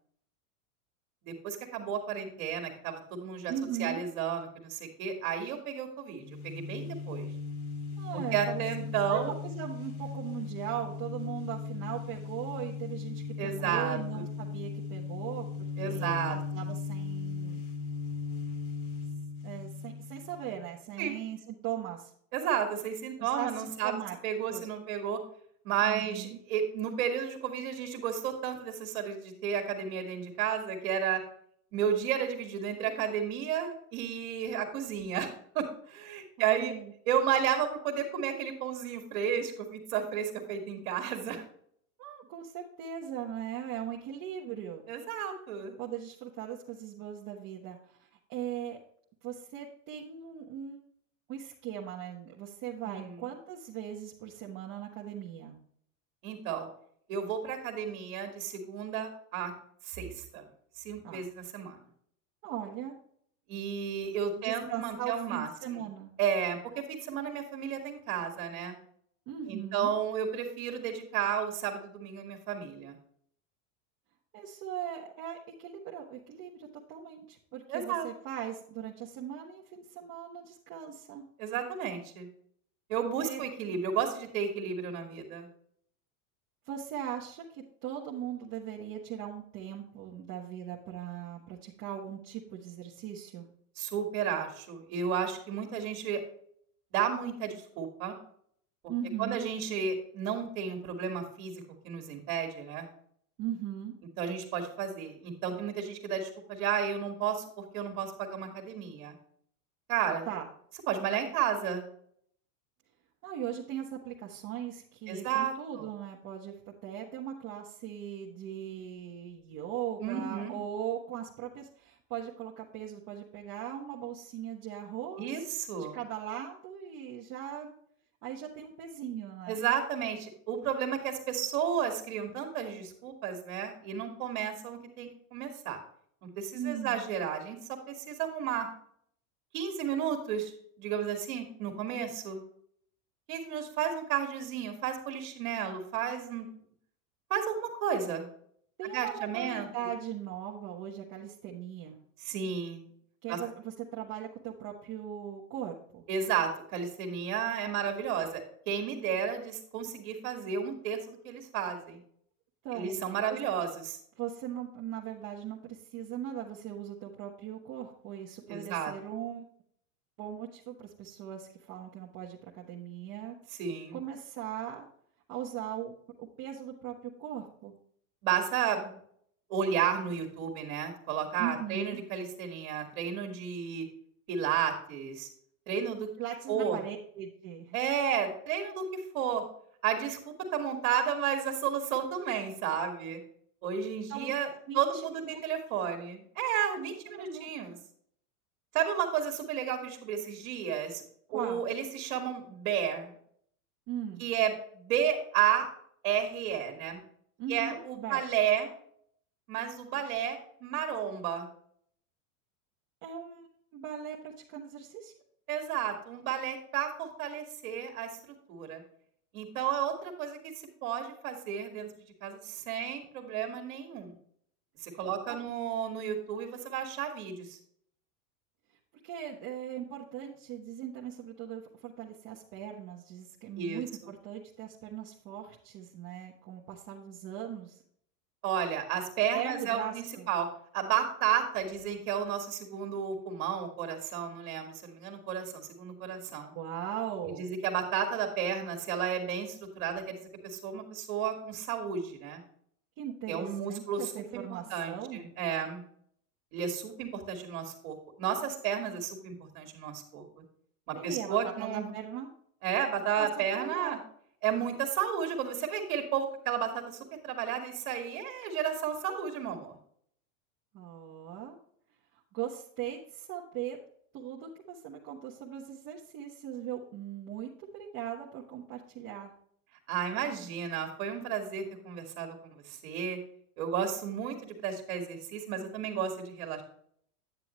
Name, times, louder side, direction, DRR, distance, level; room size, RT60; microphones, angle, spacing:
voice 1, 1.2-3.5 3.8-7.3 8.3-9.3 13.4-14.2 15.8-16.4 16.6-16.7 21.0-21.2 22.3-25.2 25.6-31.2 31.7-36.7 37.1-41.4 44.9-45.8 52.8-53.2 56.2-56.7 57.1-59.5 59.9-60.5 60.8-61.8 63.5-65.9 66.2-68.8 69.5-73.0 77.7-78.1 81.4-82.3 82.9-85.5 93.8-96.2 96.9-98.1 99.2-102.9 104.2-109.1 109.9-110.3 110.9-111.8 115.1-115.9 120.0-120.5 125.2-126.0 129.5-135.8 136.4-138.7 139.5-140.5 140.8-142.4 143.3-146.5 147.3-148.3 148.8-149.7 152.2-152.8 153.3-153.4 156.1-162.0 162.7-164.0 168.5-168.9 173.5-174.0 178.2-179.0 179.5-183.9 184.3-185.3 185.7-186.1 186.5-186.8 187.7-189.4 189.8-193.2 193.6-194.5 194.7-197.8 198.7-201.0 201.3-203.1 204.2-205.7 206.0-207.0 207.5-208.7 209.5-211.5 215.5-218.1 218.5-218.8 219.3-220.5 220.8-221.9 222.2-224.1 224.8-227.6 233.6-233.8 238.4-240.5 240.7-246.5 247.2-252.4 253.3-255.8 256.5-260.3 260.9-261.9 262.6-264.0 264.4-269.8 279.9-283.2 283.6-286.6, right 8 dB, 65° right, 4 dB, 2.0 m, -32 dB
voice 2, 3.5-4.0 8.0-8.6 9.1-16.2 16.5-17.6 19.4-22.1 23.2-24.2 24.5-24.7 25.8-26.4 36.4-36.9 42.0-44.8 45.8-48.8 49.2-50.8 51.3-55.6 61.0-61.2 62.4-62.9 64.4-66.1 69.3-69.9 74.3-81.2 83.2-83.4 86.7-93.5 98.9-99.5 103.4-103.9 110.3-110.5 113.2-125.5 125.8-127.7 128.2-129.6 136.5-137.1 148.8-152.0 153.2-156.1 162.6-163.0 163.3-163.4 164.2-169.4 170.2-173.4 173.9-174.9 175.3-177.8 181.4-182.0 186.2-187.8 194.1-195.4 196.8-197.5 201.3-201.6 203.9-204.2 207.4-208.2 213.0-213.5 213.7-215.1 224.9-225.0 225.3-225.4 229.0-237.8 239.3-240.3 246.5-247.5 253.0-255.3 260.9-262.3 263.2-264.0 270.7-271.6 272.3-273.8 274.1-279.3, right 10 dB, 45° right, -3 dB, 1.3 m, -39 dB
sound 1, 6.2-20.7, left 4 dB, 70° left, 2.2 m, -37 dB
9.3 x 7.7 x 3.1 m, 0.63 s
supercardioid pair, 125°, 44 cm